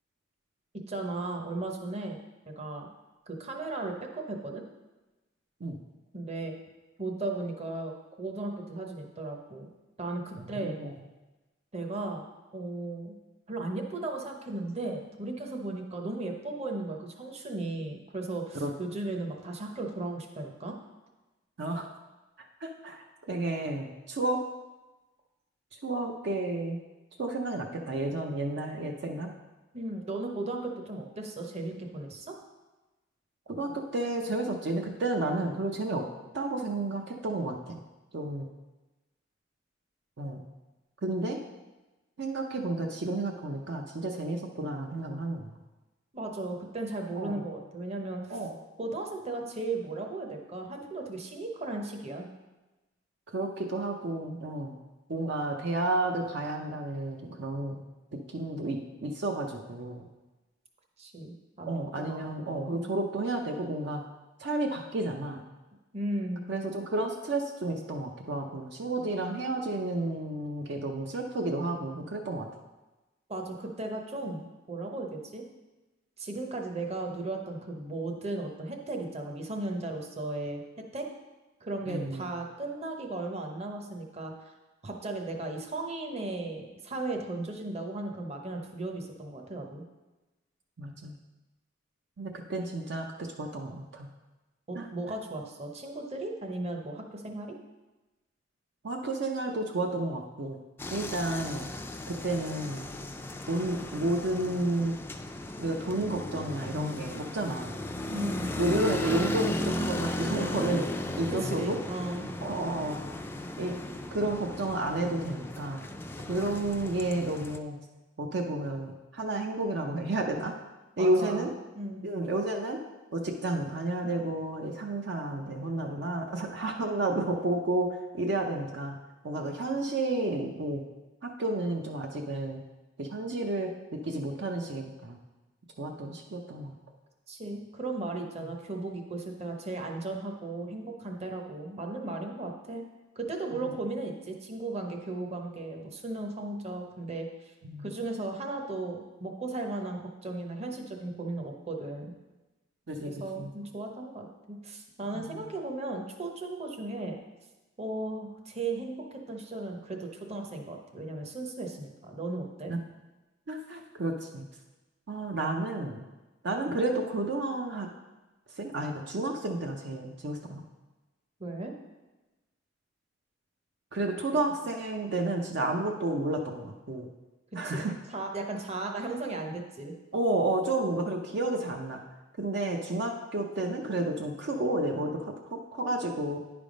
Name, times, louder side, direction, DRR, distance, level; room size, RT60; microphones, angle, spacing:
voice 1, 0.9-2.2 2.4-2.9 3.3-4.6 6.1-6.5 7.0-7.9 8.2-9.7 10.0-10.8 11.7-12.3 12.5-13.1 13.5-20.8 29.7-32.4 46.1-48.4 48.8-52.3 61.0-61.7 62.0-62.9 65.9-66.5 73.3-75.4 76.2-80.6 80.9-81.1 81.6-84.5 84.8-89.8 94.7-97.6 108.1-108.6 111.3-112.3 121.0-121.5 121.7-122.0 137.3-142.8 143.2-147.5 147.8-152.1 153.0-157.2 157.8-162.7 171.4-171.7 177.5-177.8 178.1-179.9, right 2 dB, 35° right, 2 dB, 0.8 m, -36 dB
voice 2, 10.4-10.9 18.5-18.7 21.6-21.9 22.6-24.4 25.8-26.8 27.2-29.3 33.5-36.1 36.3-37.8 38.1-38.5 40.2-40.4 41.0-41.4 42.2-45.5 47.2-47.5 48.3-48.5 53.3-54.7 55.1-57.8 58.3-60.1 61.6-64.0 64.4-65.4 66.5-72.5 81.9-82.3 90.8-91.2 92.2-94.1 94.8-94.9 98.8-100.6 100.9-101.7 102.1-102.9 103.5-104.9 105.6-107.8 108.6-110.8 111.2-111.8 112.4-113.0 113.6-113.8 114.1-115.9 116.3-117.8 118.2-120.5 121.0-121.5 122.0-122.8 123.1-129.0 129.2-130.8 131.2-132.6 133.0-135.2 135.8-136.8 138.4-138.5 143.6-143.7 147.6-147.9 152.9-153.5 155.1-155.4 162.7-162.8 163.5-164.4 165.1-166.1 166.4-167.9 168.6-170.6 173.9-177.1 177.5-177.9 180.1-182.0 182.4-186.4, right 2 dB, 60° right, 2 dB, 0.6 m, -31 dB
sound 1, 100.8-117.6, left 1 dB, 10° left, 0.3 m, -36 dB
9.9 x 3.4 x 5.1 m, 1.1 s
head